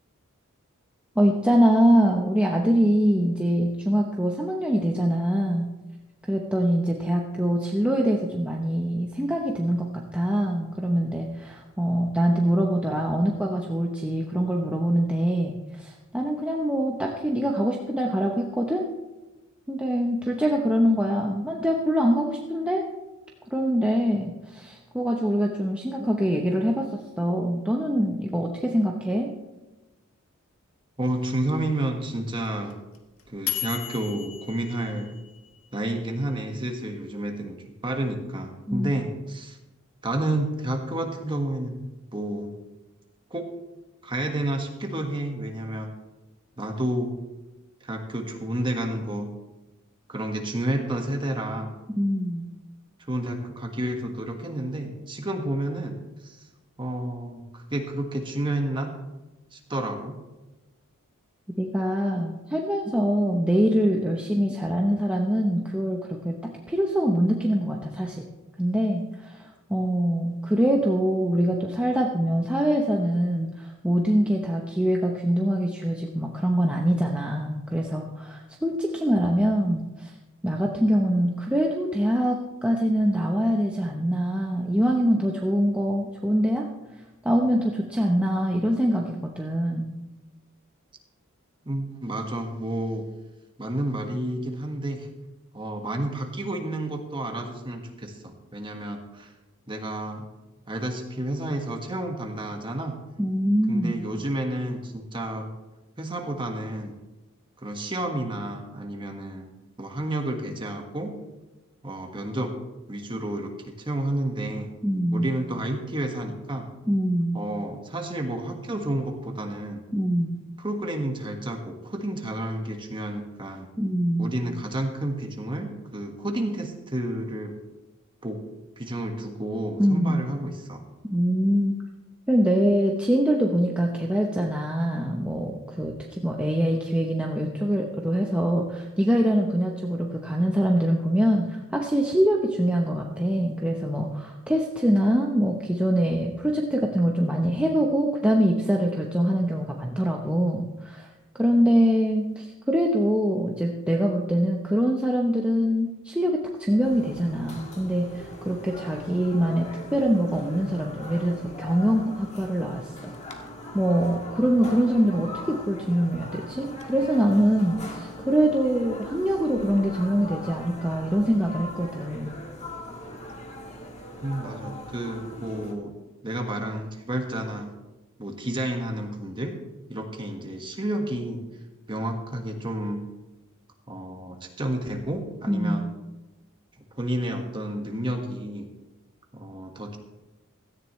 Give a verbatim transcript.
어, 있잖아. 우리 아들이 이제 중학교 삼 학년이 되잖아. 그랬더니 이제 대학교 진로에 대해서 좀 많이 생각이 드는 것 같아. 그러는데, 어, 나한테 물어보더라. 어느 과가 좋을지 그런 걸 물어보는데, 나는 그냥 뭐 딱히 네가 가고 싶은 데를 가라고 했거든? 근데 둘째가 그러는 거야. 난 대학 별로 안 가고 싶은데? 그러는데, 그거 가지고 우리가 좀 심각하게 얘기를 해봤었어. 너는 이거 어떻게 생각해? 어, 중삼이면 진짜 그 대학교 고민할 나이이긴 하네. 슬슬 요즘 애들은 좀 빠르니까. 음. 근데 나는 대학교 같은 경우에는 뭐 꼭 가야 되나 싶기도 해. 왜냐면 나도 대학교 좋은 데 가는 거 그런 게 중요했던 세대라 음. 좋은 대학교 가기 위해서 노력했는데 지금 보면은 어, 그게 그렇게 중요했나 싶더라고. 우리가 살면서 내일을 열심히 잘하는 사람은 그걸 그렇게 딱 필요성을 못 느끼는 것 같아, 사실. 근데, 어, 그래도 우리가 또 살다 보면 사회에서는 모든 게 다 기회가 균등하게 주어지고 막 그런 건 아니잖아. 그래서 솔직히 말하면, 나 같은 경우는 그래도 대학까지는 나와야 되지 않나. 이왕이면 더 좋은 거, 좋은 대학? 나오면 더 좋지 않나. 이런 생각이거든. 음, 맞아. 뭐, 맞는 말이긴 한데, 어, 많이 바뀌고 있는 것도 알아줬으면 좋겠어. 왜냐면 내가 알다시피 회사에서 채용 담당하잖아. 근데 음. 요즘에는 진짜 회사보다는 그런 시험이나 아니면은 뭐 학력을 배제하고, 어, 면접 위주로 이렇게 채용하는데, 음. 우리는 또 아이티 회사니까, 음. 어, 사실 뭐 학교 좋은 것보다는 음. 프로그래밍 잘 짜고 코딩 잘하는 게 중요하니까 음. 우리는 가장 큰 비중을 그 코딩 테스트를 보, 비중을 두고 음. 선발을 하고 있어. 음. 내 지인들도 보니까 개발자나 뭐 그 특히 뭐 에이아이 기획이나 뭐 이쪽으로 해서 네가 일하는 분야 쪽으로 그 가는 사람들은 보면 확실히 실력이 중요한 것 같아. 그래서 뭐 테스트나 뭐 기존의 프로젝트 같은 걸 좀 많이 해보고 그다음에 입사를 결정하는 경우가 많더라고. 그런데 그래도 이제 내가 볼 때는 그런 사람들은 실력이 딱 증명이 되잖아. 근데 그렇게 자기만의 특별한 뭐가 없는 사람들, 예를 들어서 경영학과를 나왔어. 뭐, 그러면 그런 사람들은 어떻게 그걸 증명해야 되지? 그래서 나는 그래도 학력으로 그런 게 증명이 되지 않을까, 이런 생각을 했거든. 음, 맞아. 그, 뭐, 내가 말한 개발자나 뭐 디자인하는 분들, 이렇게 이제 실력이 명확하게 좀, 어, 측정이 되고, 아니면 음. 본인의 어떤 능력이, 어, 더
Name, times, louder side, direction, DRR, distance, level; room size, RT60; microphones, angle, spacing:
voice 1, 1.2-5.7 6.3-18.9 19.7-22.9 23.5-29.3 38.7-38.9 52.0-52.5 61.6-68.3 68.6-80.1 80.4-86.7 87.2-89.9 103.2-104.0 114.8-115.3 116.9-117.4 119.9-120.3 123.8-124.3 129.8-130.3 131.1-131.8 132.3-151.1 151.3-163.1 163.7-172.3 185.5-185.9, equal, 5° right, -1 dB, 0.9 m, -24 dB
voice 2, 31.0-32.7 33.3-35.1 35.7-37.6 37.8-39.6 40.0-41.8 42.1-42.5 43.3-43.5 44.0-45.9 46.6-47.1 47.8-49.3 50.1-51.7 53.1-56.0 56.2-56.4 56.8-58.9 59.5-60.2 91.6-93.0 93.6-95.1 95.5-99.3 99.7-100.3 100.7-102.9 103.7-105.5 106.0-106.9 107.6-109.5 109.8-111.2 111.8-112.6 112.9-114.7 115.1-116.7 117.3-119.8 120.6-123.7 124.2-127.6 128.2-128.4 128.8-130.8 174.2-175.9 176.2-177.7 178.2-179.6 179.9-181.4 181.9-183.1 183.9-185.9 187.0-188.7 189.3-190.0, right 1 dB, 25° right, 3 dB, 1.6 m, -30 dB
sound 1, 32.4-35.7, left 13 dB, 70° left, 1.3 m, -34 dB
sound 2, 156.8-175.7, left 1 dB, 30° left, 1.5 m, -40 dB
16.5 x 14.0 x 3.2 m, 1.1 s
head